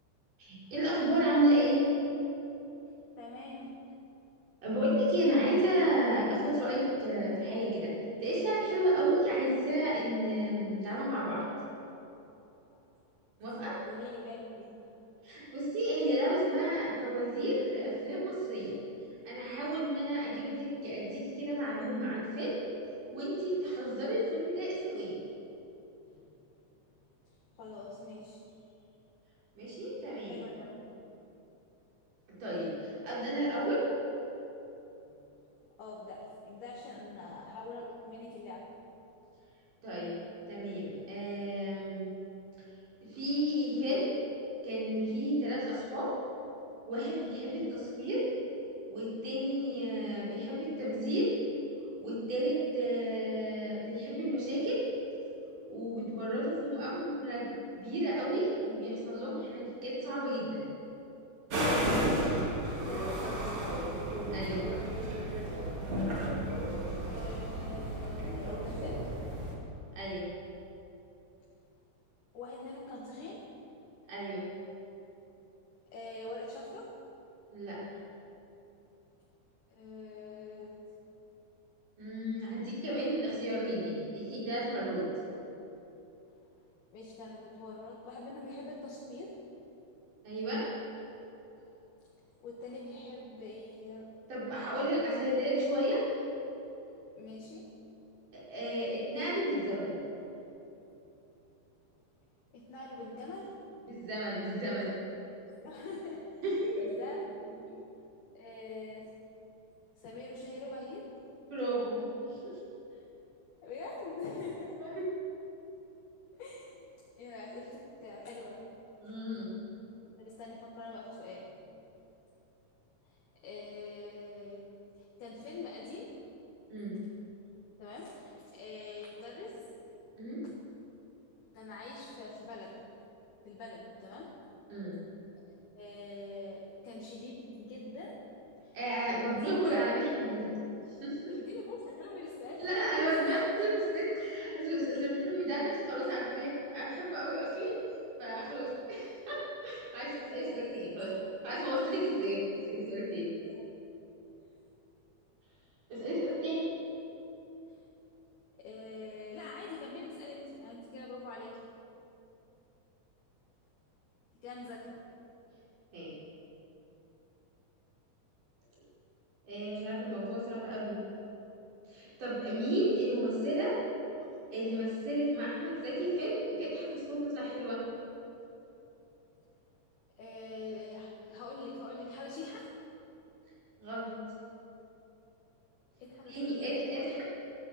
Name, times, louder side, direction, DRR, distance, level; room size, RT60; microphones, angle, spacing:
voice 1, 0.4-1.8 4.6-7.9 8.2-11.5 13.4-13.8 15.2-18.8 19.2-22.7 23.1-25.1 29.5-30.4 32.4-33.9 39.8-40.2 40.5-42.1 43.0-44.1 44.6-46.1 46.9-48.3 48.9-51.3 52.0-54.9 55.7-57.5 57.7-60.6 64.3-64.7 70.0-70.3 74.1-74.4 77.5-77.8 82.0-85.1 90.2-90.7 94.3-96.0 98.3-99.9 103.9-105.0 106.4-106.9 111.5-112.6 114.8-115.0 119.0-119.5 126.7-126.9 130.1-130.4 134.7-135.0 138.7-140.5 141.0-141.2 142.6-147.8 148.2-151.1 151.4-153.3 155.9-156.7 165.9-166.1 169.4-171.0 171.9-173.8 174.5-177.8 183.8-184.1 186.3-187.2, right 1 dB, 85° right, -7 dB, 6.6 m, -32 dB
voice 2, 2.9-4.0 12.7-12.9 13.8-14.9 26.1-26.5 27.3-28.4 30.3-31.0 35.2-35.3 35.8-38.7 55.7-55.8 62.7-64.0 67.0-69.2 72.3-73.7 75.9-77.0 79.8-81.0 86.9-89.4 91.6-91.7 92.4-94.1 96.8-98.0 102.5-103.7 105.6-106.4 106.8-107.6 108.3-109.4 110.0-111.3 112.9-113.0 113.6-114.8 116.3-116.9 117.2-118.7 120.2-121.5 123.0-126.2 127.8-129.7 131.5-132.9 133.4-134.5 135.4-138.3 138.6-138.8 139.1-139.5 141.3-143.3 150.5-151.2 153.4-153.6 157.7-157.8 158.6-161.7 164.4-165.0 180.2-182.8 186.0-187.1, left 2 dB, 75° left, -5 dB, 3.3 m, -45 dB
sound 1, 61.5-69.5, right 1 dB, 45° right, 3.3 m, -33 dB
13.0 x 12.5 x 8.3 m, 2.9 s
omnidirectional pair, 3.6 m